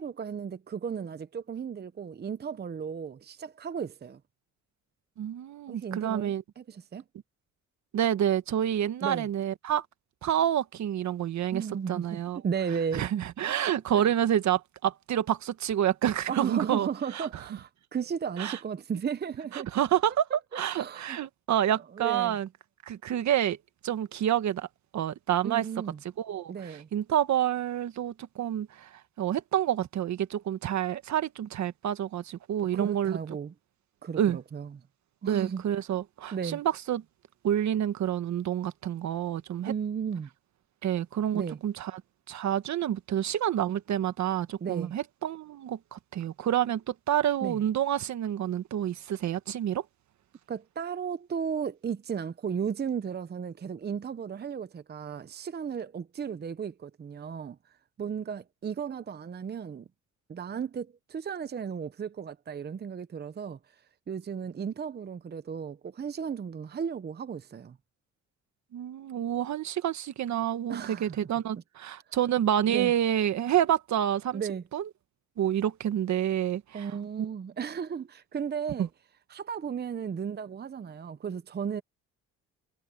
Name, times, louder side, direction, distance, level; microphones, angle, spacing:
voice 1, 0.0-4.2 5.7-7.0 9.0-9.3 11.5-13.1 13.9-14.1 16.3-19.7 20.7-21.2 22.0-22.4 25.4-26.0 26.5-26.9 32.7-33.5 34.0-34.7 35.2-35.6 36.3-36.6 39.7-40.3 41.3-41.6 44.6-44.9 47.4-47.6 50.5-57.6 58.0-59.9 60.3-63.6 64.1-67.8 70.7-71.3 72.7-72.9 74.3-74.6 76.7-78.9 79.3-81.8, right 7 dB, 35° right, 0.8 m, -35 dB
voice 2, 5.2-6.4 7.9-9.8 10.2-12.4 12.9-17.3 18.4-18.6 19.5-22.5 22.8-23.6 23.8-24.7 24.9-25.7 26.2-33.2 34.2-34.4 35.3-37.0 37.4-39.7 40.8-42.0 42.3-49.8 68.7-74.4 74.7-74.9 75.4-76.9 78.8-78.9, right 10 dB, 65° right, 1.5 m, -28 dB
cardioid pair, 90°, 30 cm